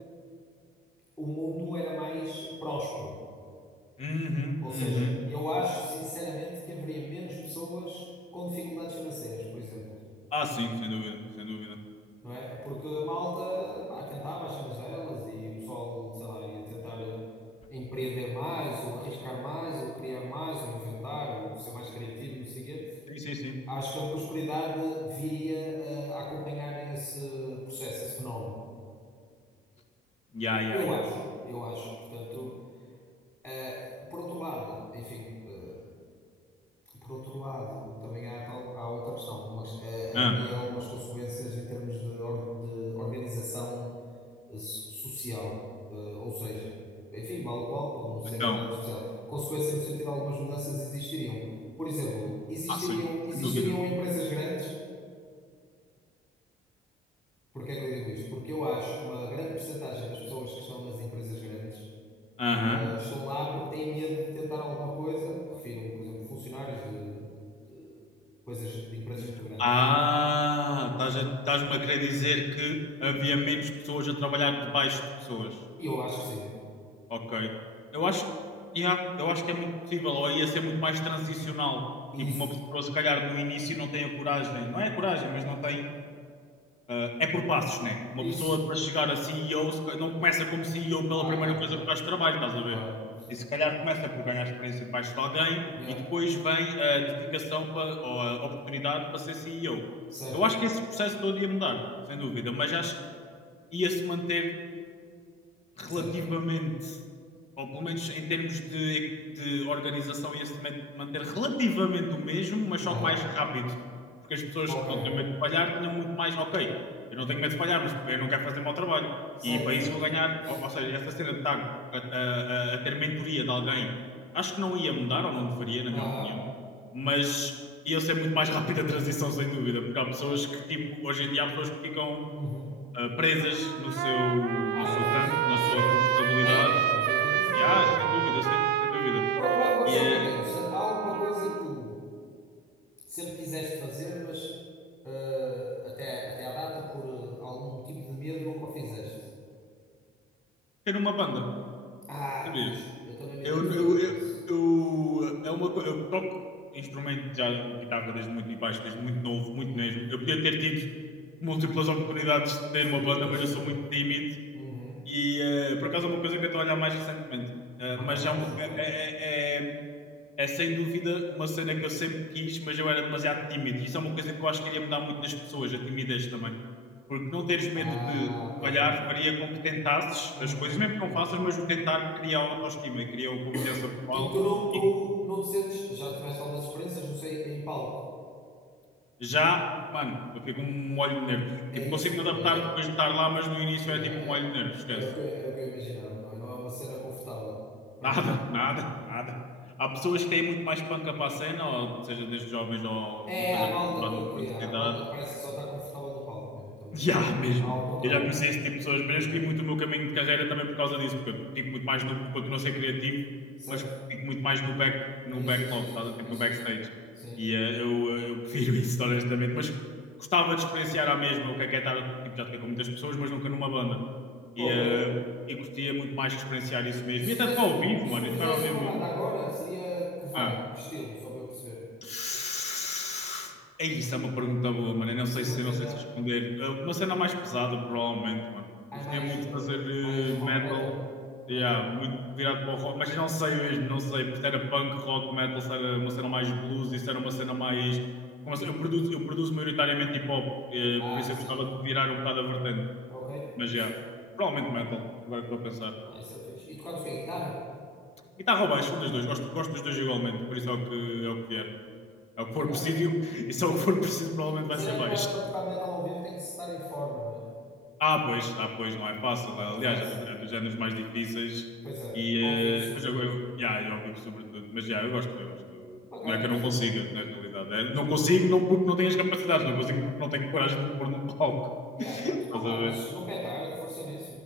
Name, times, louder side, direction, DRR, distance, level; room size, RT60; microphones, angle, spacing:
voice 1, 1.2-3.2 4.6-8.0 8.3-10.0 12.2-17.2 17.7-22.8 23.7-28.5 30.7-32.5 33.4-35.8 37.0-43.9 44.4-45.6 45.9-46.7 47.1-51.4 51.8-54.8 57.5-61.8 62.6-67.3 67.7-68.0 68.5-69.6 75.8-76.5 82.1-82.5 88.2-88.5 91.1-91.9 92.7-93.3 95.8-96.1 100.1-100.4 105.9-106.1 112.8-113.2 114.7-115.1 119.4-119.9 120.4-120.6 125.9-126.4 132.3-132.7 134.7-138.4 139.3-141.9 143.1-144.5 145.0-149.3 152.1-154.2 159.6-160.0 162.9-163.8 164.5-165.0 167.9-168.8 177.8-178.9 180.4-181.3 183.5-183.8 184.1-188.0 191.7-192.6 193.9-194.4 194.9-197.6 198.0-198.3 203.3-207.0 207.6-208.3 209.2-209.4 213.6-213.8 215.3-216.6 217.1-217.4 224.6-225.1 227.2-227.7 228.0-231.8 235.2-236.0 238.9-239.7 240.0-240.9 241.5-241.8 251.0-251.5 253.1-254.0 256.0-257.6 262.7-262.9 264.7-267.4 269.6-270.1 271.8-273.3 276.1-276.8 282.0-284.4, left 1 dB, 15° left, -5 dB, 3.4 m, -35 dB
voice 2, 4.0-5.1 10.3-11.8 23.1-23.6 30.3-31.0 40.1-40.4 48.4-48.6 52.7-53.0 53.3-53.6 62.4-62.8 69.6-75.6 77.1-77.5 77.9-78.2 78.7-81.8 82.2-85.8 86.9-92.8 93.3-95.6 95.9-99.8 100.3-101.8 102.1-102.9 103.7-104.5 105.8-107.0 107.6-113.7 114.3-116.7 117.1-119.1 119.4-121.6 121.9-123.9 124.3-126.4 126.9-127.5 127.9-132.2 132.9-136.7 137.5-139.2 139.9-140.3 150.9-151.5 152.5-152.7 153.4-154.1 154.5-156.3 156.7-160.9 161.4-164.3 165.1-167.4 167.8-169.8 170.4-176.5 177.1-178.3 178.6-183.8 184.1-184.3 189.2-189.6 189.9-190.2 190.5-195.0 198.0-199.3 199.8-203.7 204.0-205.0 206.9-207.7 208.0-213.2 213.7-213.8 214.2-215.0 215.2-216.8 217.4-219.7 220.3-222.1 222.4-224.0 224.6-225.1 225.5-229.0 230.3-230.5 232.0-233.5 233.8-235.9 236.2-238.7 239.1-240.9 241.5-248.0 248.5-252.8 253.6-253.9 254.4-255.9 258.5-261.7 262.4-265.3 268.0-271.7 272.1-281.6 282.0-283.0, left 2 dB, 40° left, 4 dB, 2.0 m, -29 dB
Trumpet, 133.2-141.7, right 12 dB, 85° right, 0.7 m, -28 dB
13.0 x 11.0 x 7.9 m, 2.2 s
cardioid pair, 110°, 17 cm